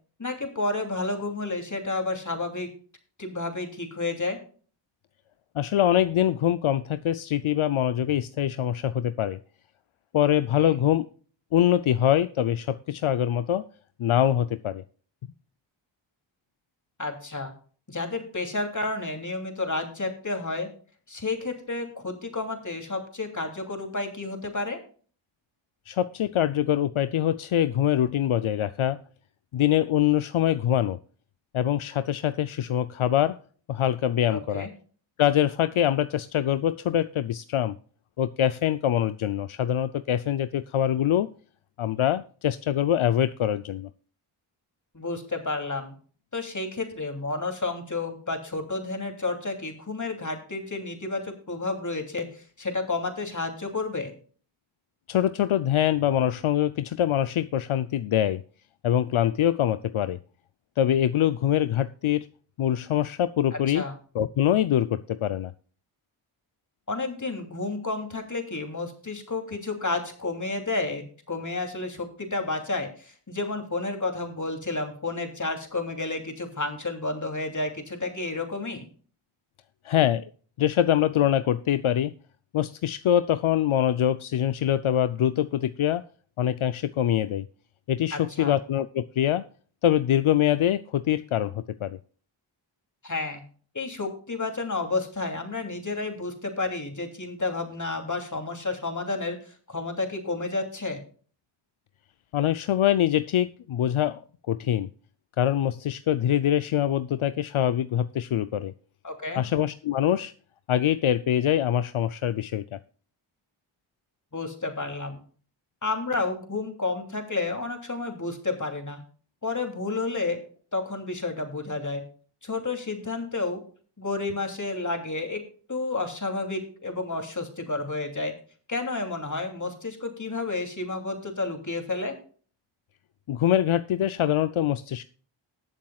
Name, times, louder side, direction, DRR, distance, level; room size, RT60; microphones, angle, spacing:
voice 1, 0.2-2.7 3.2-4.4 10.6-10.9 17.0-17.5 17.9-20.7 21.1-24.8 34.3-34.7 44.9-45.9 46.3-54.1 63.5-63.9 66.9-78.9 88.1-88.5 93.0-93.4 93.7-101.0 109.0-109.4 114.3-115.2 115.8-119.0 119.4-120.4 120.7-122.0 122.4-123.6 124.0-125.4 125.7-128.3 128.7-132.1, left 3 dB, 35° left, 4 dB, 2.9 m, -31 dB
voice 2, 5.6-9.4 10.1-11.0 11.5-13.6 14.0-14.8 25.9-29.0 29.5-31.0 31.5-33.4 33.7-34.7 35.2-37.8 38.2-41.3 41.8-43.9 55.1-58.4 58.8-60.2 60.8-62.3 62.6-63.8 64.1-65.5 79.8-80.3 80.6-82.1 82.5-86.0 86.4-87.5 87.9-89.4 89.8-92.0 102.3-104.2 104.5-104.9 105.4-108.7 109.4-110.3 110.7-112.8 133.3-135.0, left 11 dB, 75° left, 13 dB, 0.6 m, -24 dB
20.0 x 7.4 x 2.3 m, 0.42 s
cardioid pair, 55°, 49 cm